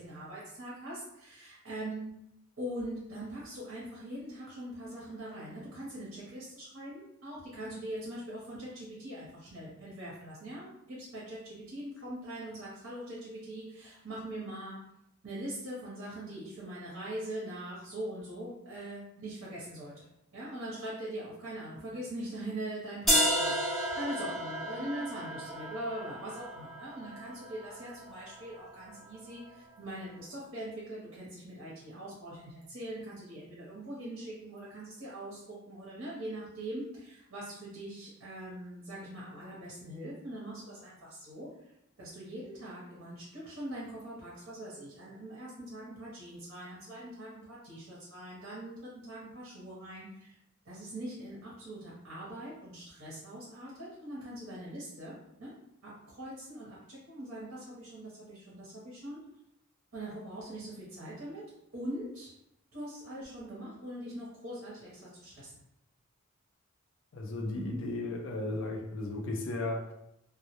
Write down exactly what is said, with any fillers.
den Arbeitstag hast. Ähm, und dann packst du einfach jeden Tag schon ein paar Sachen da rein. Ne? Du kannst dir eine Checkliste schreiben, auch die kannst du dir jetzt zum Beispiel auch von ChatGPT einfach schnell entwerfen lassen. Ja? Gibst bei ChatGPT einen Prompt ein und sagst, hallo ChatGPT, mach mir mal eine Liste von Sachen, die ich für meine Reise nach so und so äh, nicht vergessen sollte. Ja? Und dann schreibt er dir auf, keine Ahnung, vergiss nicht deine, dein deine Socken, deine Zahnbürste, bla bla bla, was auch immer. Ja? Und dann kannst du dir das ja zum Beispiel auch ganz easy, ich meine, du bist Softwareentwickler, du kennst dich mit I T aus, brauche ich nicht erzählen, kannst du dir entweder irgendwo hinschicken oder kannst es dir ausdrucken oder ne, je nachdem, was für dich, ähm, sage ich mal, am allerbesten hilft. Und dann machst du das einfach so, dass du jeden Tag immer ein Stück schon deinen Koffer packst, was weiß ich, am ersten Tag ein paar Jeans rein, am zweiten Tag ein paar T-Shirts rein, dann am dritten Tag ein paar Schuhe rein, dass es nicht in absoluter Arbeit und Stress ausartet. Und dann kannst du deine Liste ne, abkreuzen und abchecken und sagen, das habe ich schon, das habe ich schon, das habe ich schon. Und dann brauchst du nicht so viel Zeit damit und du hast es alles schon gemacht, ohne dich noch großartig extra zu stressen. Also die Idee, äh, sage ich mal, ist wirklich sehr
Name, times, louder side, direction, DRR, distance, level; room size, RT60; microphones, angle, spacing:
voice 1, 0.0-2.1 2.6-14.8 15.2-20.0 20.3-41.5 42.0-48.8 49.0-50.3 50.7-55.5 55.8-59.2 59.9-61.4 61.7-62.3 62.7-65.5, right 1 dB, 50° right, -6 dB, 0.7 m, -42 dB
sound 1, 23.1-29.0, equal, ahead, 0.7 m, -33 dB
voice 2, 67.1-69.9, left 2 dB, 55° left, 1 dB, 0.4 m, -35 dB
2.1 x 2.1 x 2.8 m, 0.79 s
head